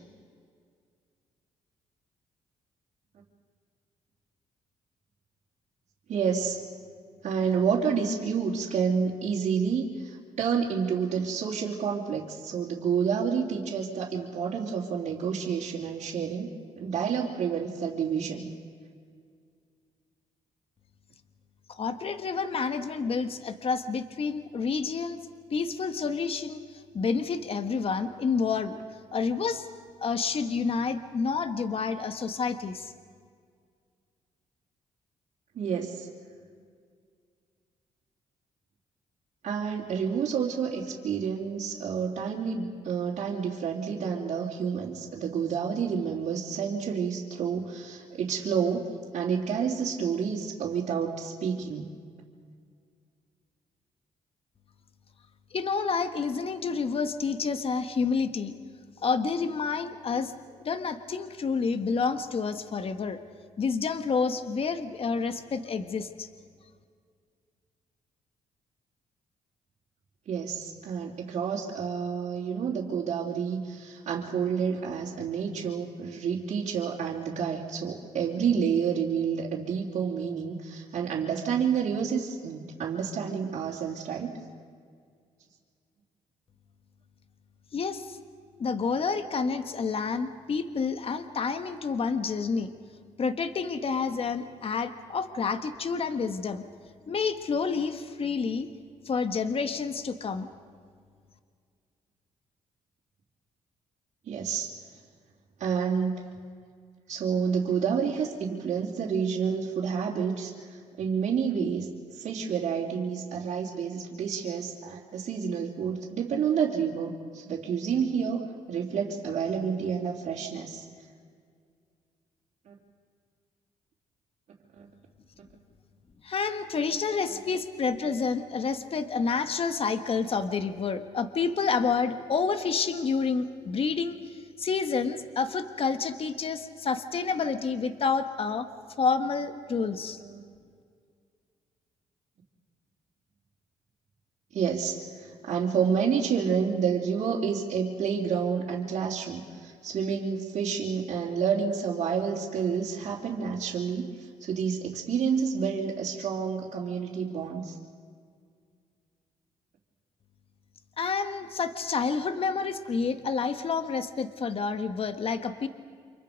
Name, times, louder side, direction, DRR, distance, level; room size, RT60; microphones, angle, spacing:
voice 1, 6.1-6.6 7.2-16.5 16.8-18.5 35.5-36.1 39.4-51.9 70.3-84.3 104.2-104.8 105.6-106.2 107.1-120.9 122.7-122.8 124.8-124.9 127.3-127.4 139.8-140.4 144.5-157.8, right 6 dB, 65° right, -5 dB, 3.2 m, -29 dB
voice 2, 21.7-25.2 25.5-26.6 26.9-28.8 29.1-29.7 30.0-32.9 55.5-58.5 59.0-60.3 60.6-63.2 63.6-66.3 87.7-88.2 88.6-92.7 93.2-96.6 97.1-98.7 99.0-100.5 126.2-138.7 139.0-140.2 161.0-165.7, left 5 dB, 50° left, 9 dB, 1.5 m, -29 dB
29.0 x 27.0 x 5.3 m, 2.1 s
cardioid pair, 75°, 13 cm